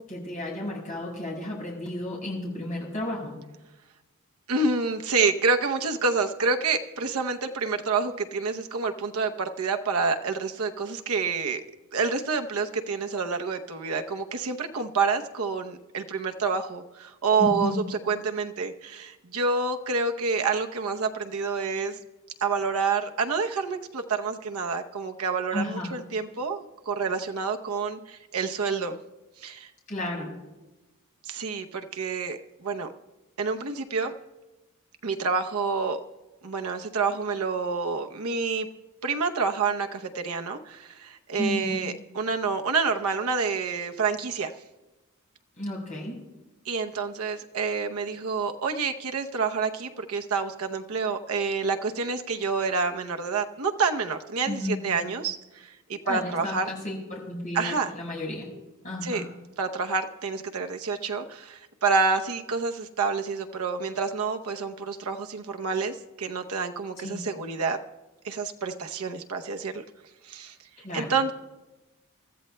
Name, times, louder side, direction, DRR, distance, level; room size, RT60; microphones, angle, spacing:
voice 1, 0.1-3.3 17.4-17.8 25.5-25.9 29.9-30.3 41.4-41.8 45.6-46.1 54.5-55.0 56.0-58.5 58.8-59.2 67.0-67.2 70.8-71.1, left 1 dB, 35° left, -3 dB, 5.0 m, -32 dB
voice 2, 4.5-11.6 11.9-22.0 22.4-29.0 29.4-29.7 31.3-32.9 33.4-34.1 35.0-36.0 36.4-38.7 39.0-44.5 46.7-56.7 57.5-57.9 59.0-59.3 59.6-67.8 68.2-69.8 70.2-70.5 70.9-71.3, right 4 dB, 80° right, 5 dB, 0.8 m, -28 dB
28.0 x 13.5 x 2.2 m, 1.1 s
head